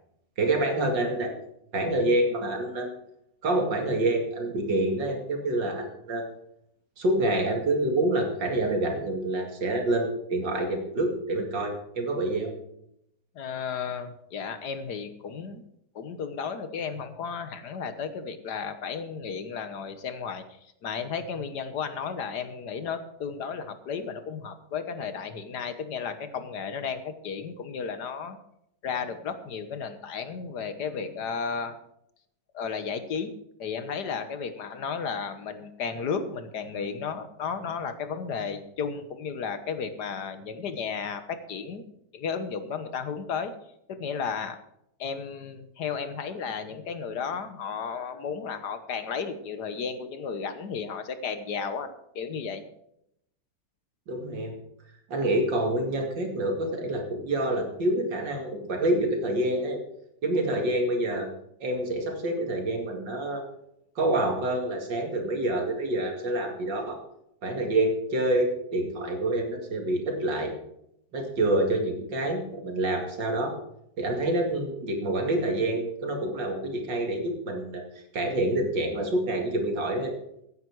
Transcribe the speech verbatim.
Kể cả bản thân anh nè, khoảng thời gian mà anh ờ, có một khoảng thời gian anh bị nghiện đó em, giống như là anh ờ, suốt ngày anh cứ muốn là khoảng thời gian nào rảnh thì mình là sẽ lên điện thoại và mình lướt để mình coi. Em có bị gì không? Ờ, dạ em thì cũng cũng tương đối thôi, chứ em không có hẳn là tới cái việc là phải nghiện là ngồi xem hoài. Mà em thấy cái nguyên nhân của anh nói là em nghĩ nó tương đối là hợp lý, và nó cũng hợp với cái thời đại hiện nay, tức nghĩa là cái công nghệ nó đang phát triển, cũng như là nó ra được rất nhiều cái nền tảng về cái việc ờ, gọi là giải trí. Thì em thấy là cái việc mà anh nói là mình càng lướt mình càng nghiện, nó nó nó là cái vấn đề chung, cũng như là cái việc mà những cái nhà phát triển những cái ứng dụng đó người ta hướng tới. Tức nghĩa là em theo em thấy là những cái người đó họ muốn là họ càng lấy được nhiều thời gian của những người rảnh thì họ sẽ càng giàu á anh, kiểu như vậy. Đúng rồi em. Anh nghĩ còn nguyên nhân khác nữa có thể là cũng do là thiếu cái khả năng quản lý được cái thời gian ấy. Giống như thời gian bây giờ em sẽ sắp xếp cái thời gian mình nó có khoa học hơn, là sáng từ mấy giờ tới mấy giờ em sẽ làm gì đó. Khoảng thời gian chơi điện thoại của em nó sẽ bị ít lại, nó chừa cho những cái mà mình làm sau đó. Thì anh thấy nó, việc mà quản lý thời gian nó cũng là một cái việc hay để giúp mình cải thiện cái tình trạng mà suốt ngày sử dụng điện thoại đó em.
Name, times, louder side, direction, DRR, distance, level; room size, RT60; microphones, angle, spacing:
voice 1, 0.4-1.3 1.7-2.9 3.4-6.3 7.0-12.5 54.1-54.6 55.1-59.8 60.2-61.3 61.6-63.5 64.0-67.0 67.4-70.5 71.1-73.6 74.0-77.9 78.1-80.1, right 1 dB, 85° right, 3 dB, 3.0 m, -27 dB
voice 2, 13.3-15.6 15.9-20.4 20.8-28.4 28.8-31.8 32.5-33.3 33.6-41.8 42.1-43.5 43.9-44.6 45.0-52.6, left 6 dB, 65° left, 10 dB, 1.7 m, -33 dB
16.0 x 9.4 x 4.7 m, 0.76 s
omnidirectional pair, 1.9 m